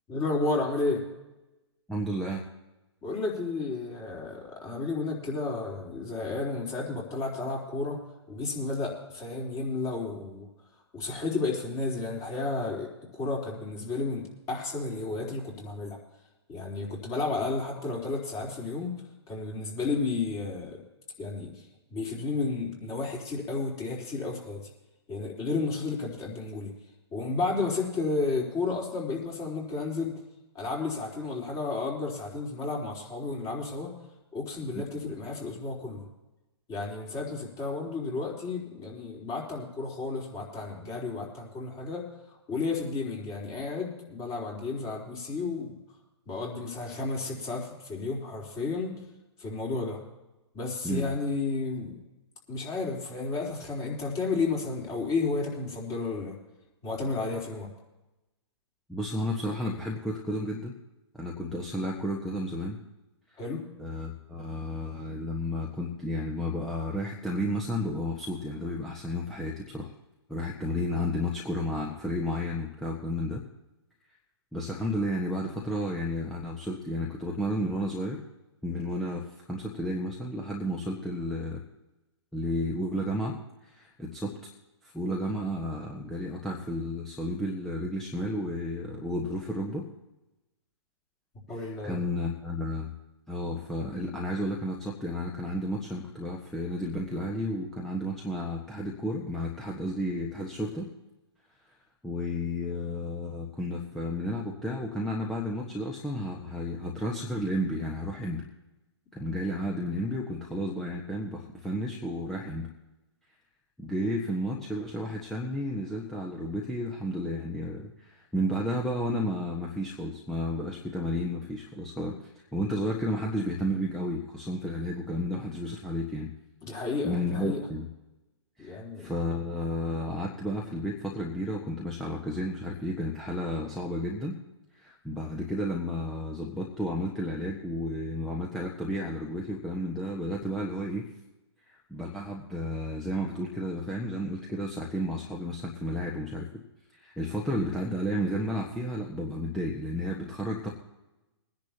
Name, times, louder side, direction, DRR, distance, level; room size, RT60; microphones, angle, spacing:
voice 1, 0.1-1.0 3.0-10.5 10.9-16.0 16.5-19.0 19.3-20.8 21.2-21.7 21.9-24.6 25.1-26.7 27.1-30.2 30.5-33.9 34.3-36.1 36.7-45.8 46.3-48.9 49.4-50.0 50.5-52.0 52.5-56.4 56.8-57.7 63.4-63.6 91.5-92.0 126.6-127.6 128.6-129.1, left 3 dB, 25° left, -2 dB, 3.8 m, -32 dB
voice 2, 1.9-2.4 34.7-34.8 50.8-51.1 58.9-60.7 61.1-62.8 63.8-69.9 70.3-73.4 74.5-78.2 78.6-81.6 82.3-83.3 83.6-84.3 84.8-89.9 91.5-92.9 93.3-100.9 102.0-108.5 109.1-112.7 113.8-126.3 127.0-127.9 128.6-134.4 134.7-141.1 141.7-146.5 146.9-150.7, left 1 dB, ahead, -3 dB, 1.3 m, -32 dB
22.5 x 10.5 x 2.9 m, 1.0 s
hypercardioid pair, 135°, 15 cm